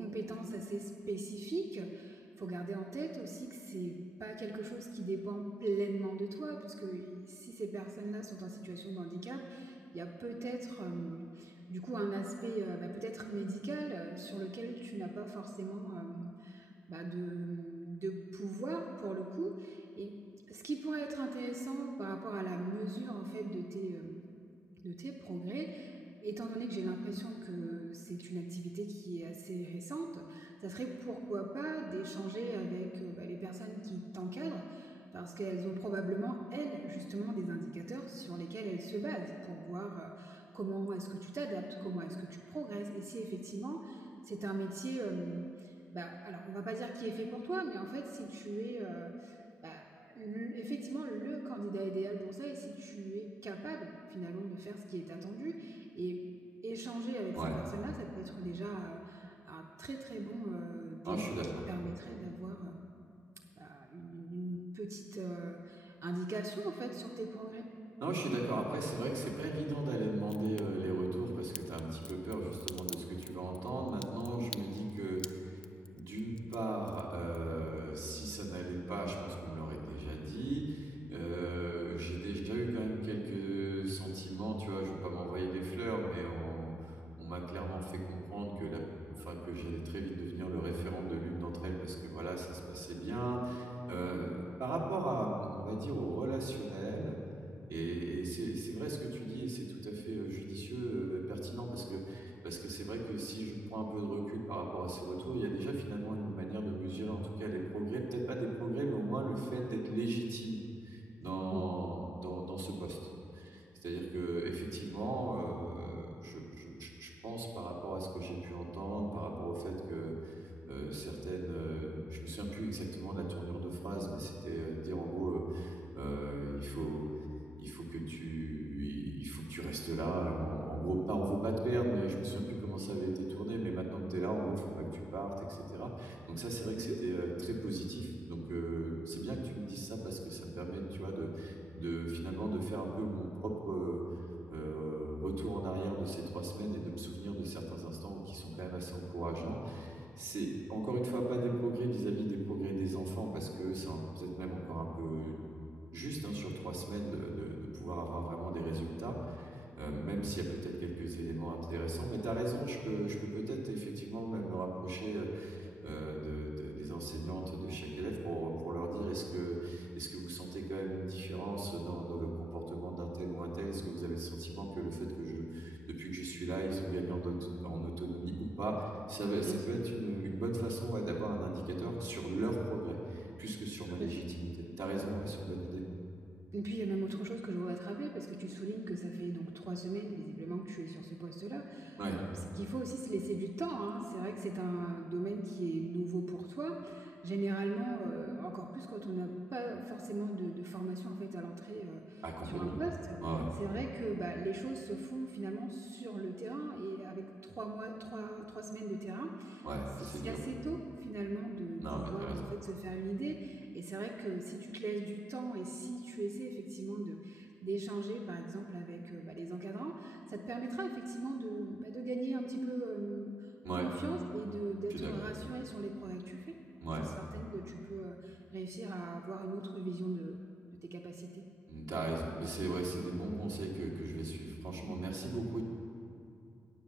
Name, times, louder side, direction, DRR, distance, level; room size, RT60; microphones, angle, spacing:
voice 1, 0.0-20.1 20.5-24.2 24.8-56.2 56.6-62.8 63.6-67.7 111.5-111.6 136.8-137.0 179.4-179.8 184.0-184.3 186.5-203.2 203.6-209.7 210.0-223.5 223.8-226.6 226.8-230.4 230.8-231.4, right 2 dB, 50° right, 1 dB, 0.8 m, -40 dB
voice 2, 61.0-61.6 68.0-75.6 75.9-88.8 89.2-97.2 97.7-113.0 113.3-127.1 127.6-144.2 144.5-155.4 155.9-185.8 192.0-192.2 202.2-202.8 203.2-203.5 209.6-210.4 211.8-212.5 223.6-223.9 224.9-225.1 226.8-227.1 231.7-235.6, right 2 dB, 85° right, -3 dB, 1.5 m, -38 dB
Crack, 70.2-70.6 71.5-77.8 78.1-78.8 79.1-79.2, left 2 dB, 15° left, 0.4 m, -47 dB
8.9 x 7.5 x 7.2 m, 2.5 s
supercardioid pair, 40°, 6 cm